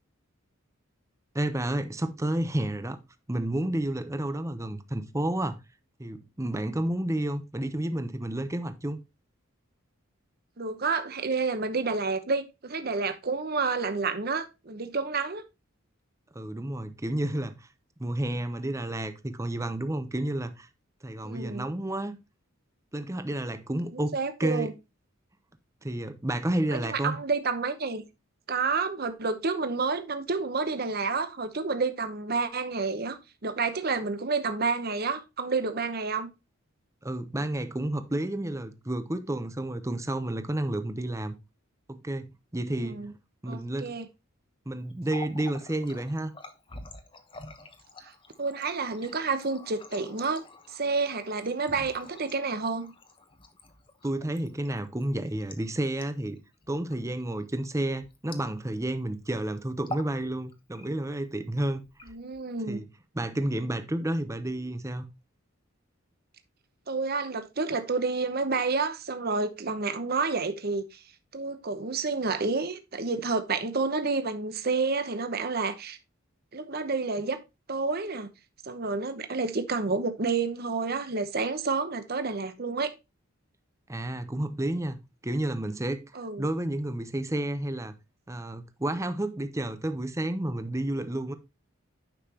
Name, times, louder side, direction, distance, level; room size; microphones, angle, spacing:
voice 1, 1.3-3.0 3.3-5.6 6.0-9.0 16.3-17.6 18.0-20.7 21.0-22.1 22.9-24.7 25.8-27.2 37.0-41.3 41.9-43.1 43.4-43.9 44.7-46.3 54.0-56.4 56.7-61.8 62.7-62.9 63.1-65.0 83.9-85.0 85.2-86.0 86.4-87.9 88.3-91.3, right 1 dB, 15° right, 0.7 m, -31 dB
voice 2, 10.6-15.4 21.2-21.7 23.9-24.7 26.7-28.0 28.5-36.3 42.7-43.1 43.5-44.1 48.0-48.1 48.4-50.4 50.7-52.9 62.1-62.8 66.9-71.0 71.3-76.0 76.5-77.4 77.7-78.3 78.6-82.9 86.1-86.5, right 4 dB, 50° right, 0.9 m, -29 dB
Water tap faucet, 44.9-58.9 59.2-59.4 59.8-60.2 60.5-61.2 61.8-62.6, left 2 dB, 25° left, 1.0 m, -46 dB
10.0 x 5.8 x 2.9 m
head